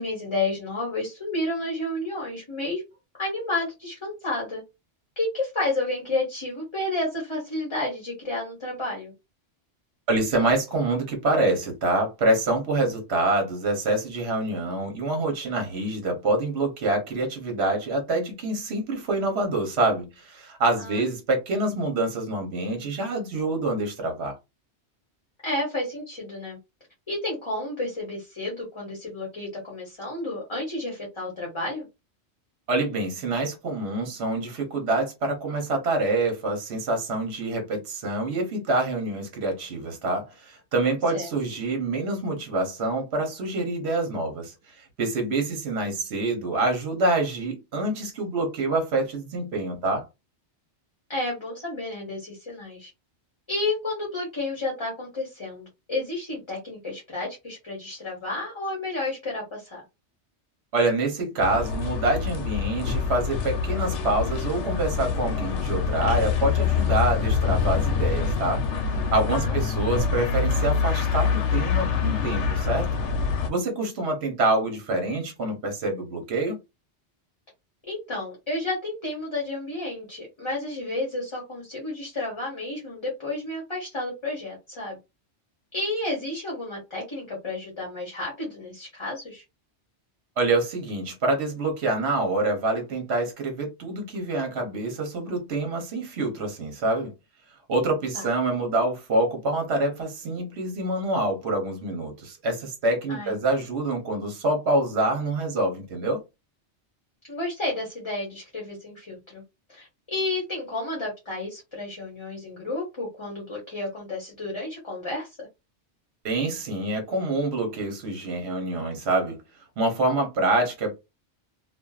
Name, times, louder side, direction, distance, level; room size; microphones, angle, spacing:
voice 1, 0.0-2.8 3.2-4.6 5.2-9.1 20.8-21.0 25.4-26.6 27.1-31.8 41.1-41.3 51.1-52.9 53.5-59.8 69.3-69.6 77.8-85.0 85.7-89.4 98.1-98.2 103.1-103.4 107.2-109.4 109.7-115.3 120.4-120.5, left 2 dB, 25° left, 0.9 m, -31 dB
voice 2, 10.1-24.3 32.7-50.1 60.7-68.6 68.9-73.0 73.5-76.6 90.4-97.1 97.7-106.2 116.2-119.4 119.8-120.9, right 2 dB, 70° right, 1.1 m, -26 dB
sound 1, 61.4-73.5, left 6 dB, 85° left, 1.0 m, -25 dB
2.5 x 2.3 x 2.3 m
omnidirectional pair, 1.2 m